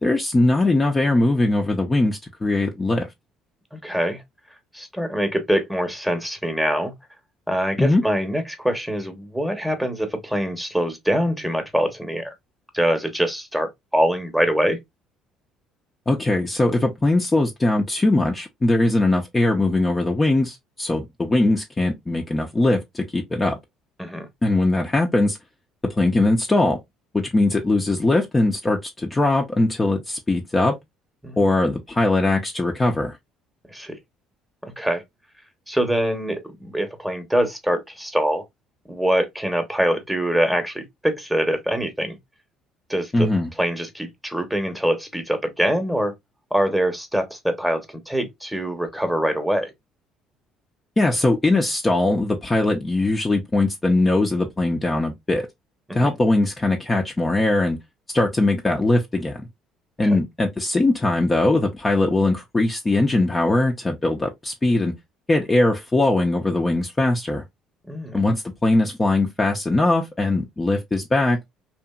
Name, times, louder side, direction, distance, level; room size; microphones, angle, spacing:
voice 1, 0.0-3.1 7.8-8.0 16.1-23.6 24.4-25.4 26.0-26.8 27.1-30.8 31.4-33.2 43.1-43.5 51.0-55.5 55.9-57.8 58.1-59.5 60.0-64.9 65.3-67.4 68.1-71.4, left 2 dB, 20° left, 0.5 m, -20 dB
voice 2, 3.7-4.2 4.7-6.9 7.5-12.3 12.7-14.8 24.0-24.3 31.2-31.5 33.7-34.0 34.6-35.0 35.7-38.4 38.9-42.2 42.9-43.3 43.6-46.1 46.5-49.7 55.9-56.2 60.0-60.2 67.9-68.2, equal, 5° right, 0.9 m, -24 dB
2.8 x 2.4 x 2.3 m
supercardioid pair, 80°, 0 cm